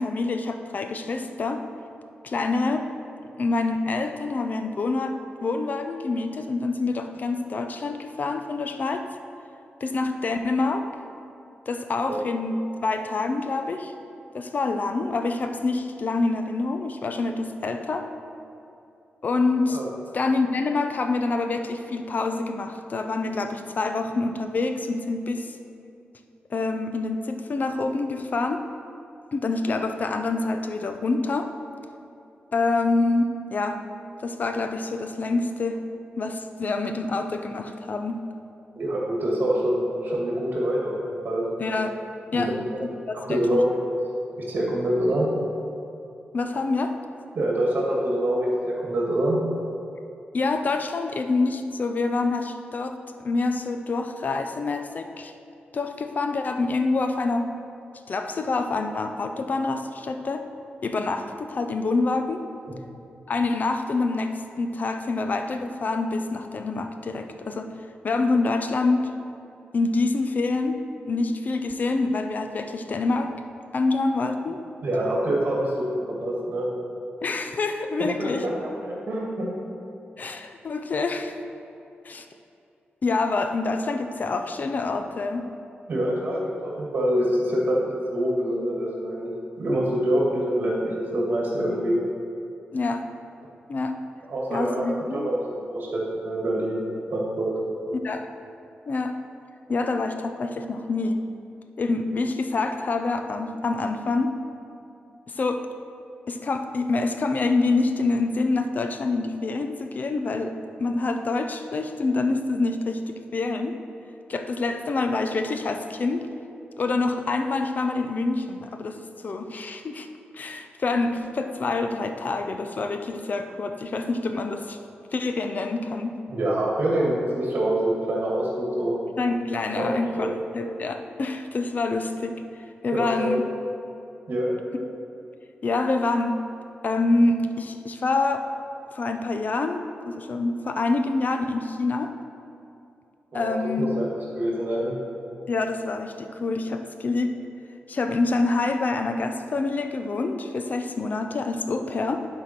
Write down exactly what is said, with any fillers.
Familie, ich habe drei Geschwister, kleinere. Und meine Eltern haben einen Wohnwa Wohnwagen gemietet und dann sind wir durch ganz Deutschland gefahren von der Schweiz bis nach Dänemark. Das auch in drei Tagen, glaube ich. Das war lang, aber ich habe es nicht lang in Erinnerung. Ich war schon etwas älter. Und dann in Dänemark haben wir dann aber wirklich viel Pause gemacht. Da waren wir, glaube ich, zwei Wochen unterwegs und sind bis ähm, in den Zipfel nach oben gefahren. Und dann, ich glaube, auf der anderen Seite wieder runter. Ähm, ja, das war, glaube ich, so das Längste, was wir mit dem Auto gemacht haben. Ja, gut, das war schon, schon eine gute Weile. Also, ja, ja, das wirklich. Ist ja komplett dran. Was haben wir? Ja, Deutschland hat das auch nicht ja komplett dran. Ja, Deutschland eben nicht so. Wir waren halt dort mehr so durchreisemäßig durchgefahren. Wir haben irgendwo auf einer, ich glaube sogar auf einer Autobahnraststätte übernachtet, halt im Wohnwagen. Eine Nacht und am nächsten Tag sind wir weitergefahren bis nach Dänemark direkt. Also wir haben von Deutschland in diesen Ferien nicht viel gesehen, weil wir halt wirklich Dänemark anschauen wollten. Ja, auf jeden Fall bist du verpasst, ne? Wirklich? Okay. Ja, aber in Deutschland gibt es ja auch schöne Orte. Ja, klar, auf jeden Fall ist es jetzt halt nicht so besonders. Immer so dörflich und ländlich ist das meiste irgendwie. Ja, ja. Außer also, in Großstädten, Berlin, Frankfurt. Ja, ja. Ja, da war ich tatsächlich noch nie. Eben, wie ich gesagt habe am, am Anfang, so, es kommt, es kommt mir irgendwie nicht in den Sinn, nach Deutschland in die Ferien zu gehen, weil man halt Deutsch spricht und dann ist das nicht richtig Ferien. Ich glaube, das letzte Mal war ich wirklich als Kind. Oder noch einmal, ich war mal in München, aber das ist so für, ein, für zwei oder drei Tage, das war wirklich sehr kurz. Ich weiß nicht, ob man das Ferien nennen kann. Ja, Ferien ist aber so ein kleiner Ausflug. So. Ein kleiner Ankunft, ja. Das war lustig. Wir waren... Ja, ja wir waren... Ähm, ich, ich war vor ein paar Jahren, also schon vor einigen Jahren in China. Ähm, das muss etwas gewesen sein. Ja, das war richtig cool, ich habe es geliebt. Ich habe in Shanghai bei einer Gastfamilie gewohnt für sechs Monate als Au-pair.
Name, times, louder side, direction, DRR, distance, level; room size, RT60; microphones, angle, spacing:
voice 1, 0.0-1.6 2.2-2.9 3.4-9.1 9.8-10.9 11.7-13.9 14.3-18.1 19.2-19.8 20.1-25.5 26.5-28.6 29.3-31.5 32.5-33.8 34.2-35.9 36.2-38.2 41.6-41.9 42.3-42.5 43.1-43.6 46.3-47.0 50.3-55.3 55.7-57.5 58.1-60.4 60.8-62.4 63.3-67.7 68.0-69.1 69.7-70.8 71.1-73.3 73.7-74.6 77.2-78.4 80.2-81.4 82.0-82.2 83.0-85.5 92.7-93.0 93.7-93.9 94.5-95.3 97.9-98.3 98.9-99.2 99.7-101.2 101.8-104.4 105.3-105.7 106.3-110.5 110.8-113.8 114.3-116.3 116.8-120.1 120.3-124.8 125.1-126.2 129.2-132.4 132.8-133.4 135.6-136.4 136.8-138.5 138.9-142.1 143.3-143.9 145.5-147.4 147.9-152.3, left 3 dB, 45° left, 6 dB, 0.5 m, -26 dB
voice 2, 38.8-41.4 42.3-42.8 43.1-43.7 44.5-45.3 47.3-49.4 74.8-75.9 76.2-76.7 78.2-78.5 78.8-79.5 85.9-89.3 89.6-92.0 94.3-96.8 97.1-97.5 126.3-129.0 129.8-130.3 132.9-133.4 134.3-134.5 143.3-144.1 144.4-144.9, right 1 dB, 55° right, -4 dB, 2.1 m, -25 dB
11.0 x 4.8 x 4.5 m, 2.7 s
wide cardioid pair, 130°, 4 cm